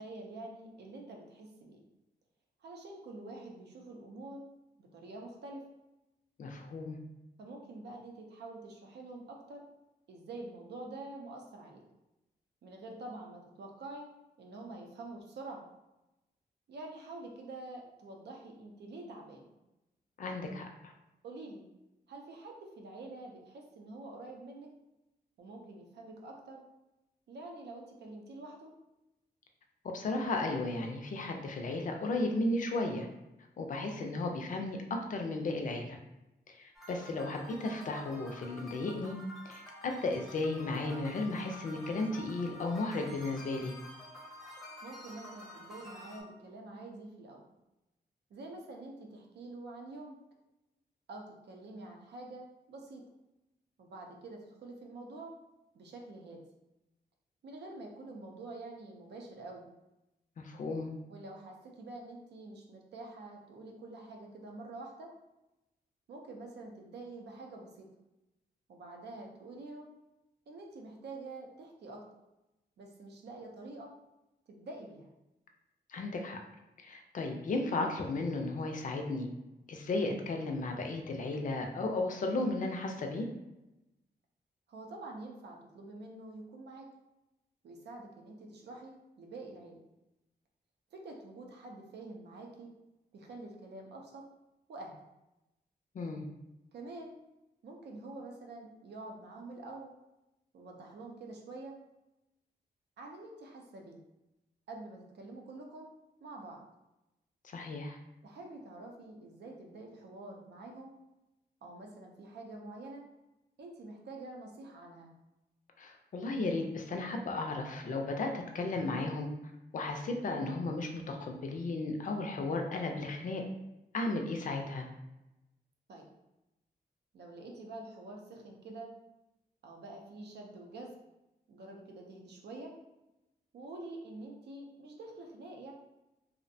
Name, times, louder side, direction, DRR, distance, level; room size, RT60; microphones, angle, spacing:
voice 1, 0.0-1.8 2.6-4.4 4.8-5.6 7.4-9.6 10.1-11.8 12.6-14.1 14.4-15.6 16.7-19.5 21.2-21.7 22.1-24.7 25.4-26.6 27.3-28.7 44.8-47.4 48.3-50.2 51.1-53.0 53.8-55.3 55.7-56.4 57.4-59.7 61.1-65.1 66.1-67.9 68.7-69.9 70.5-72.0 72.8-73.9 74.5-75.1 84.7-86.9 87.6-89.8 90.9-92.7 93.1-94.2 94.7-94.9 96.7-97.1 97.6-99.9 100.5-101.8 103.0-104.0 104.7-105.9 106.2-106.6 108.2-110.9 111.6-113.0 113.6-115.1 125.9-126.0 127.1-128.9 129.6-130.9 131.5-132.7 133.5-135.7, right 2 dB, 85° right, 1 dB, 0.5 m, -47 dB
voice 2, 6.4-7.0 20.2-20.9 29.9-33.1 33.6-36.0 36.5-39.2 39.4-43.7 60.4-60.9 75.9-76.4 76.8-79.3 79.7-83.3 95.9-96.2 107.4-108.0 115.8-119.3 119.7-123.4 123.9-124.9, left 2 dB, 50° left, 3 dB, 0.4 m, -34 dB
sound 1, 36.7-46.2, equal, ahead, 0.6 m, -49 dB
2.5 x 2.1 x 2.6 m, 0.95 s
wide cardioid pair, 120°, 17 cm